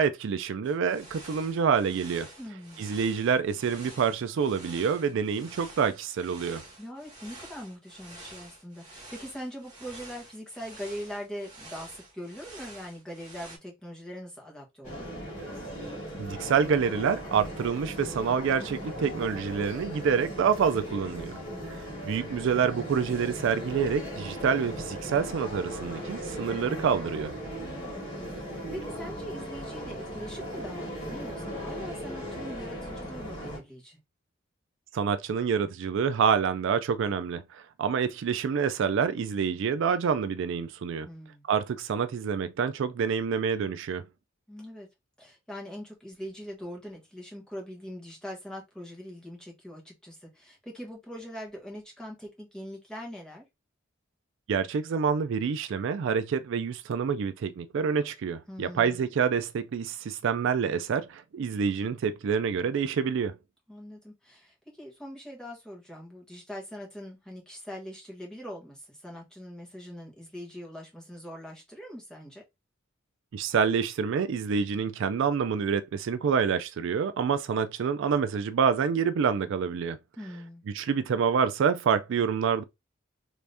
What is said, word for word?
etkileşimli ve katılımcı hale geliyor. Hımm. İzleyiciler eserin bir parçası olabiliyor ve deneyim çok daha kişisel oluyor. Ya, evet, bu ne kadar muhteşem bir şey aslında. Peki sence bu projeler fiziksel galerilerde daha sık görülür mü? Yani galeriler bu teknolojilere nasıl adapte oldu? Fiziksel galeriler arttırılmış ve sanal gerçeklik teknolojilerini giderek daha fazla kullanılıyor. Büyük müzeler bu projeleri sergileyerek dijital ve fiziksel sanat arasındaki sınırları kaldırıyor. Peki sence izleyiciyle etkileşim mi daha önemli yoksa hala sanatçının yaratıcılığı mı belirleyici? Sanatçının yaratıcılığı halen daha çok önemli. Ama etkileşimli eserler izleyiciye daha canlı bir deneyim sunuyor. Hımm. Artık sanat izlemekten çok deneyimlemeye dönüşüyor. Hımm, evet. Yani en çok izleyiciyle doğrudan etkileşim kurabildiğim dijital sanat projeleri ilgimi çekiyor açıkçası. Peki bu projelerde öne çıkan teknik yenilikler neler? Gerçek zamanlı veri işleme, hareket ve yüz tanıma gibi teknikler öne çıkıyor. Yapay Hımm. zeka destekli iş sistemlerle eser, izleyicinin tepkilerine göre değişebiliyor. Anladım. Peki son bir şey daha soracağım. Bu dijital sanatın hani kişiselleştirilebilir olması, sanatçının mesajının izleyiciye ulaşmasını zorlaştırır mı sence? İşselleştirme, izleyicinin kendi anlamını üretmesini kolaylaştırıyor ama sanatçının ana mesajı bazen geri planda kalabiliyor. Hımm. Güçlü bir tema varsa farklı yorumlar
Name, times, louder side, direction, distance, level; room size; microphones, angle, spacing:
voice 1, 0.0-2.3 2.8-6.6 16.2-21.4 22.0-27.3 34.9-41.1 41.5-44.1 54.5-63.3 73.3-80.0 80.7-82.6, right 6 dB, 65° right, 0.3 m, -27 dB
sound 1, 0.6-13.6, right 2 dB, 20° right, 1.6 m, -48 dB
voice 2, 2.4-2.8 6.8-15.1 21.5-21.8 27.5-28.1 28.4-34.0 41.0-41.5 44.5-44.9 45.2-53.4 58.5-59.0 63.7-72.4 80.2-80.6, equal, 5° left, 1.4 m, -42 dB
sound 2, 14.8-33.6, equal, 35° left, 2.0 m, -38 dB
3.4 x 2.7 x 3.4 m
head